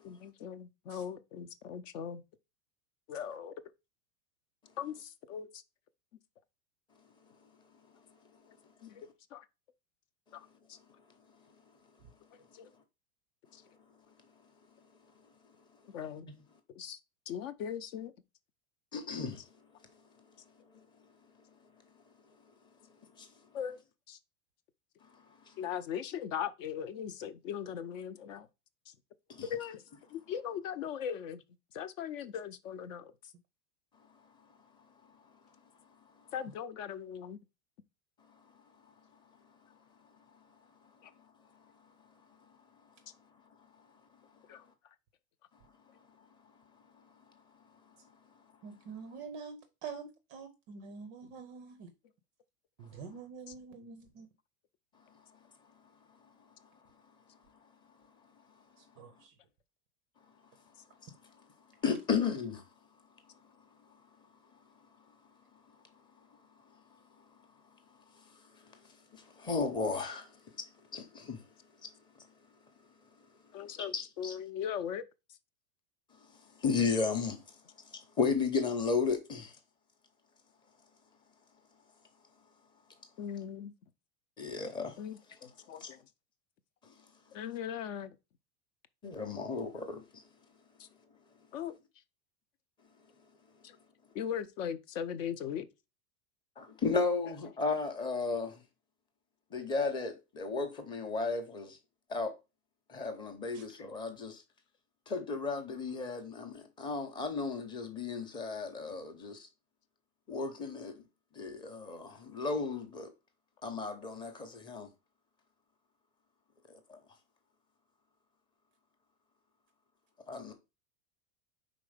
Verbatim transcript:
Mental health and spiritual growth. I'm so bro. Do you not hear this shit? Nah, they should adopt you. He's like, you don't got a man for that. You don't got no hair. That's why your dad's falling out. That don't got a man. We're going up, up, up, and down. Oh boy. What's up, school? You at work? Yeah, I'm waiting to get unloaded. Mm. Yeah. I hear that. Yeah, I'm all at work. Oh, you work like seven days a week? No, I uh the guy that, that worked for me and wife was out having a baby, so I just took the route that he had, and I mean I don't I normally just be inside uh just working at the uh Lowe's, but I'm out doing that because of him. Yeah. I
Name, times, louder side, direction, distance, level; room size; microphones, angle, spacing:
voice 1, 0.0-2.2 3.1-3.5 4.8-5.6 8.8-9.5 10.3-10.8 12.3-12.7 13.5-13.6 15.9-16.3 16.7-17.0 17.3-18.1 23.5-23.8 24.1-24.2 25.6-28.5 28.9-29.0 29.4-29.8 30.1-31.4 31.7-33.1 36.3-37.4 41.0-41.1 44.5-44.7 51.2-51.3 53.5-53.6 73.5-75.0 83.2-83.7 85.0-86.0 87.3-88.2 90.8-90.9 91.5-91.8 93.6-93.8 94.1-95.7, left 8 dB, 60° left, 0.8 m, -39 dB
voice 2, 18.9-19.4 20.7-20.8 23.2-23.3 25.5-25.6 29.3-29.4 61.8-62.6 69.1-70.3 70.9-71.4 73.9-74.3 76.6-77.4 77.9-79.6 84.4-85.0 85.8-85.9 86.8-86.9 89.0-90.0 96.6-98.6 99.5-101.8 102.1-102.4 102.9-104.4 105.1-109.5 110.3-111.0 111.3-113.1 113.6-114.9 116.7-117.0 120.3-120.5, left 4 dB, 10° left, 0.7 m, -34 dB
voice 3, 48.6-51.9 52.8-54.3 59.0-59.3 103.5-103.6, right 5 dB, 25° right, 0.4 m, -46 dB
5.1 x 4.0 x 5.0 m
supercardioid pair, 155°, 45 cm